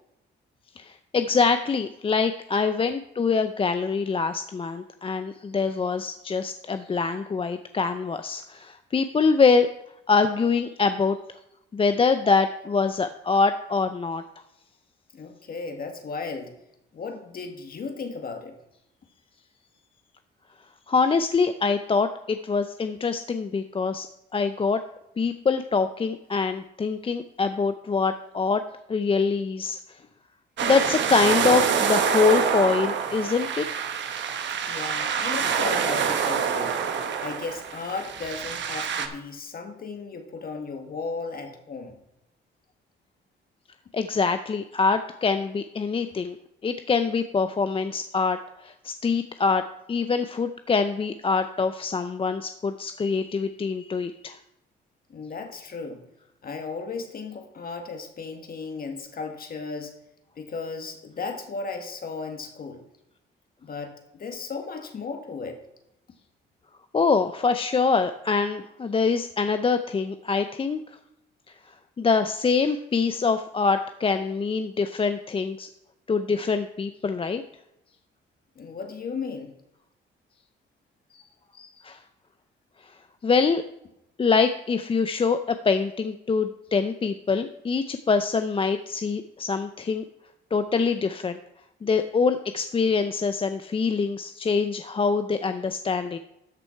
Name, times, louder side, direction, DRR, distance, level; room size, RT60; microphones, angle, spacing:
voice 1, 0.8-9.7 10.1-11.2 11.7-14.2 20.9-24.1 24.3-24.8 25.2-28.6 28.9-30.0 30.6-33.7 43.9-46.4 46.6-49.6 49.9-54.4 66.9-70.8 72.0-75.7 76.1-77.4 81.1-81.2 81.5-82.0 82.8-83.0 83.2-83.6 84.2-90.0 90.5-91.4 91.8-96.2, left 5 dB, 25° left, 9 dB, 0.5 m, -24 dB
voice 2, 15.1-16.5 16.9-18.6 30.0-30.1 34.7-36.8 37.2-42.0 55.1-56.0 56.4-59.9 60.4-62.8 63.6-65.6 78.6-79.5, left 4 dB, 50° left, 5 dB, 1.8 m, -35 dB
sound 1, 30.6-39.1, right 7 dB, 65° right, 1.1 m, -26 dB
13.0 x 6.0 x 4.5 m, 0.83 s
cardioid pair, 90°, 20 cm